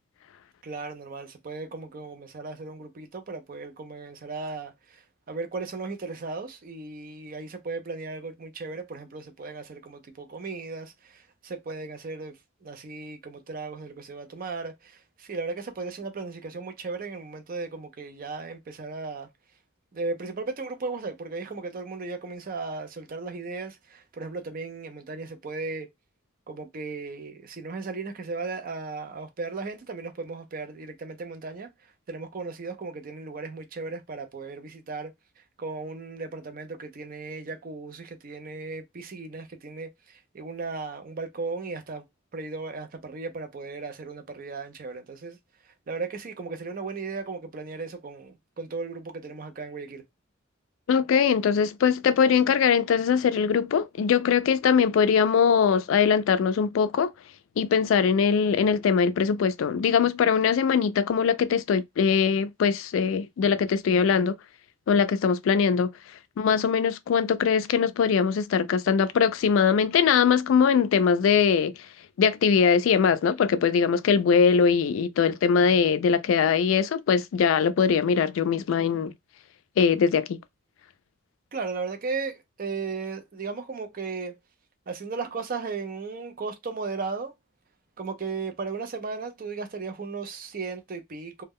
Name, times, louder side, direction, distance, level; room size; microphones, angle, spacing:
voice 1, 0.6-19.3 19.9-25.9 26.5-42.0 42.3-45.4 45.6-50.0 81.5-84.4 84.9-87.3 88.0-91.4, right 4 dB, 45° right, 0.5 m, -36 dB
voice 2, 50.9-57.1 57.6-64.4 64.9-65.9 66.4-71.7 72.2-79.1 79.8-80.4, left 6 dB, 75° left, 0.3 m, -22 dB
2.2 x 2.1 x 3.5 m
head